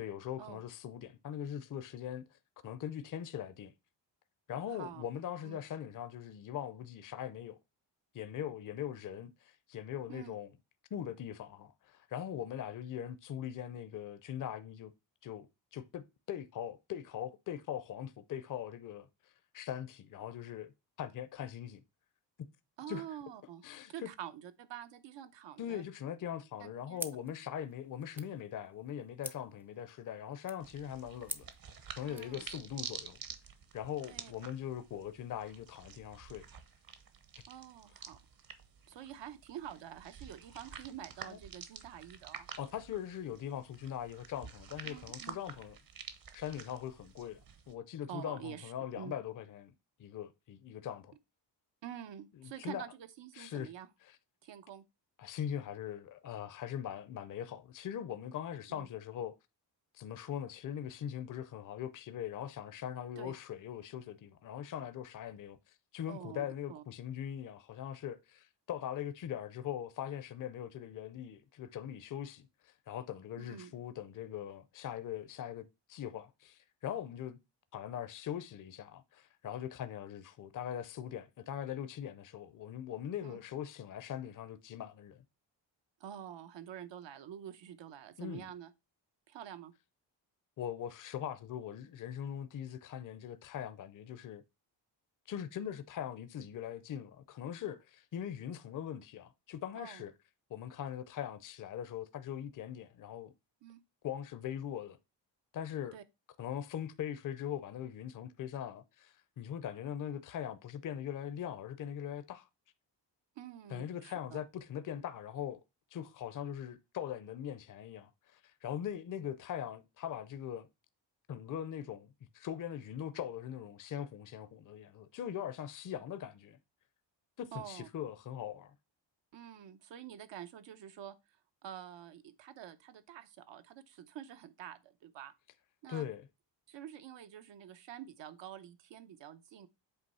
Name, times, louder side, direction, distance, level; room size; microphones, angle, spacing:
voice 1, 0.0-2.2 2.6-3.7 4.5-7.6 8.1-10.5 10.9-14.9 15.2-20.7 21.0-21.8 22.9-23.0 23.6-24.1 25.6-31.5 31.9-33.2 33.7-36.4 41.3-41.4 42.6-45.8 46.3-47.4 47.7-49.7 50.0-51.2 52.4-52.9 53.3-53.7 54.0-54.2 55.2-59.3 59.9-77.4 77.7-85.2 88.2-88.5 90.6-94.4 95.3-100.1 100.5-103.3 104.0-105.0 105.5-106.0 106.4-112.5 113.7-115.6 115.9-120.7 121.3-126.6 127.4-128.7 135.9-136.3, left 10 dB, 45° left, 0.6 m, -41 dB
voice 2, 4.7-5.0 5.4-5.6 10.1-10.4 22.8-23.6 23.9-25.8 26.6-27.0 32.0-32.5 34.0-34.3 37.5-38.2 38.9-42.5 44.8-45.4 48.1-49.1 51.8-53.9 54.4-54.8 58.7-58.9 63.2-63.3 66.1-66.8 73.4-73.7 83.2-83.4 86.0-88.7 89.3-89.7 99.8-100.0 103.6-103.8 105.9-106.0 113.4-114.4 127.5-127.9 129.3-131.1 131.6-135.3 135.8-136.1 136.7-139.7, right 10 dB, 80° right, 0.9 m, -47 dB
sound 1, 27.0-32.4, right 1 dB, 5° right, 0.3 m, -49 dB
sound 2, 30.6-47.7, right 7 dB, 50° right, 1.0 m, -50 dB
8.1 x 3.0 x 5.4 m
wide cardioid pair, 160°, 44 cm